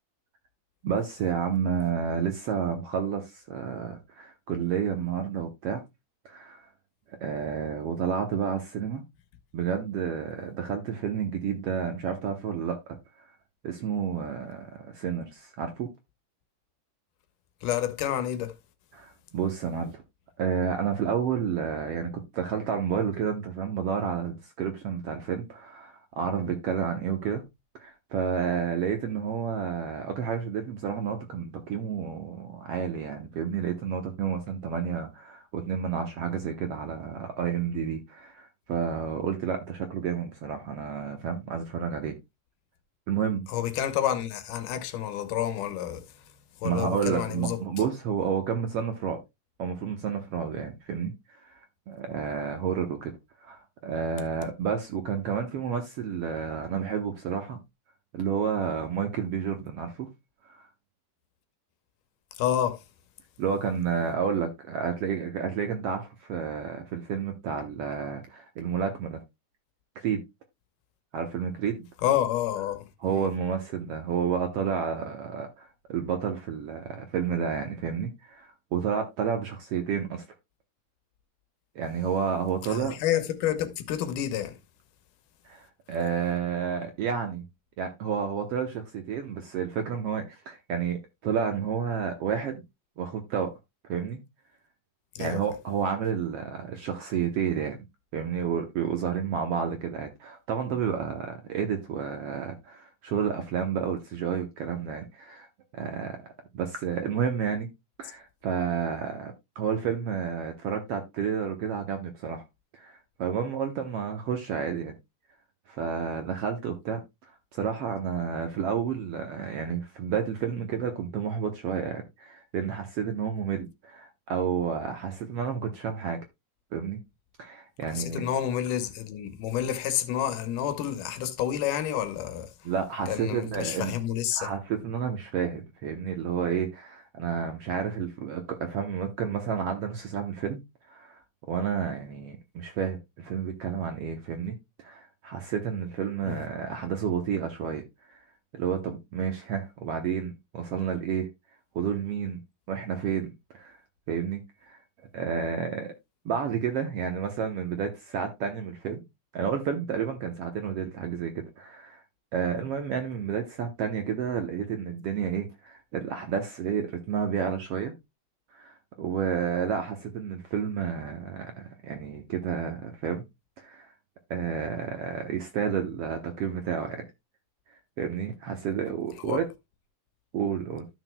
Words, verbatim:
بس يا عم، آه، لسه مخلص آه، كلية النهاردة وبتاع. آه، وطلعت بقى على السينما. بجد، آه، دخلت الفيلم الجديد ده، مش عارف تعرفه ولا لأ. اسمه سينرز، عارفه؟ لا، ده بيتكلم عن ايه ده؟ بص يا معلم. آه، أنا في الأول آه، يعني كنت دخلت على الموبايل وكده، أنت فاهم، بدور على الديسكريبشن بتاع الفيلم، أعرف بيتكلم عن إيه وكده. فلقيت ان هو اكتر حاجه شدتني بصراحه ان هو كان تقييمه عالي، يعني فاهمني. لقيت ان هو تقييمه مثلا تمانية واتنين من عشرة، حاجه زي كده على اي ام دي بي. فقلت لا، ده شكله جامد بصراحه، انا فاهم عايز اتفرج عليه. المهم، هو بيتكلم طبعا عن اكشن ولا دراما ولا ما ولا هقول بيتكلم عن لك. ايه م- بالظبط؟ بص، هو هو كان مصنف رعب. هو المفروض مصنف رعب، يعني فاهمني. آه هورر وكده. آه بس وكان كمان في ممثل آه انا بحبه بصراحه، اللي هو مايكل بي جوردن، عارفه؟ اه. اللي هو كان، اقول لك، هتلاقيك هتلاقيك انت عارفه في في الفيلم بتاع ال- الملاكمة ده، كريد. عارف فيلم كريد؟ اه. اه. اه. هو مم. الممثل ده هو بقى طالع آه، البطل في الفيلم ده، يعني فاهمني. وطلع طالع بشخصيتين اصلا. يعني هو هو طالع. حاجه فكره فكرته جديده يعني. آه يعني يعني هو هو طلع بشخصيتين، بس الفكرة ان هو، يعني طلع ان هو واحد واخد توأم، فاهمني. يعني ايوه. هو هو عامل ال- الشخصيتين، يعني فاهمني، وبيبقوا ظاهرين مع بعض كده يعني. طبعا ده بيبقى ايديت وشغل الافلام بقى والسي جي اي والكلام ده يعني. آه بس المهم يعني. فهو الفيلم، آه، اتفرجت على التريلر وكده، عجبني بصراحة. فالمهم قلت اما اخش عادي يعني. فدخلت وبتاع. بصراحة أنا في الأول، آه، يعني في بداية الفيلم كده كنت محبط شوية يعني. لأن حسيت إن هو ممل، أو حسيت إن أنا ما كنتش فاهم حاجة، فاهمني حسيت ان يعني. هو ممل ممل في حس ان هو ان هو طول الاحداث طويله يعني ولا لا، حسيت كان إن مش إن- فاهمه لسه؟ حسيت إن أنا مش فاهم، فاهمني، اللي هو إيه. أنا مش عارف الف... أفهم، ممكن مثلا عدى نص ساعة من الفيلم وأنا يعني مش فاهم الفيلم بيتكلم عن إيه، فاهمني. حسيت إن الفيلم مم. آه، أحداثه بطيئة شوية. اللي هو طب ماشي، ها، وبعدين وصلنا لإيه؟ ودول مين وإحنا فين؟ فاهمني. آه بعد كده يعني مثلا من بداية الساعة التانية من الفيلم. يعني هو الفيلم تقريبا كان ساعتين وتلت، حاجة زي كده. آه المهم يعني من بداية الساعة التانية كده لقيت إن الدنيا إيه، الأحداث إيه، رتمها بيعلى شوية. ولا حسيت إن الفيلم آه يعني كده، فاهم، آه يستاهل التقييم بتاعه يعني. فاهمني، حسيت و- هو وقت. قول قول.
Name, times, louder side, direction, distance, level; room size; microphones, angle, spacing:
voice 1, 0.8-5.8 6.2-6.7 7.2-9.0 9.5-12.8 13.2-13.3 13.6-15.9 18.9-20.0 20.4-27.4 27.8-42.1 43.1-43.5 46.6-49.2 49.6-51.6 51.9-53.1 53.4-57.6 58.1-60.1 60.4-60.6 63.4-69.2 70.0-70.2 71.1-71.9 73.0-80.2 81.7-82.9 85.4-87.4 87.8-92.6 93.0-93.5 93.9-94.2 95.2-97.8 98.1-105.5 105.7-106.2 106.5-107.7 108.0-112.4 112.7-115.0 115.7-126.2 126.7-127.0 127.4-128.3 132.6-133.9 134.3-140.6 140.9-147.8 148.1-148.2 148.5-151.3 151.7-152.4 152.7-153.8 154.1-154.8 155.1-155.9 156.2-159.0 159.3-162.0 162.3-167.9 168.5-173.3 173.6-173.9 174.3-177.0 178.0-179.4 180.3-180.9, right 7 dB, 75° right, 1.4 m, -30 dB
voice 2, 17.6-18.5 43.5-46.0 46.6-47.6 62.4-62.8 72.0-73.3 82.6-84.5 95.2-95.4 127.9-132.5 133.1-134.5 146.3-146.4 179.3-179.4, left 11 dB, 75° left, 2.4 m, -29 dB
13.5 x 6.2 x 2.2 m
omnidirectional pair, 3.9 m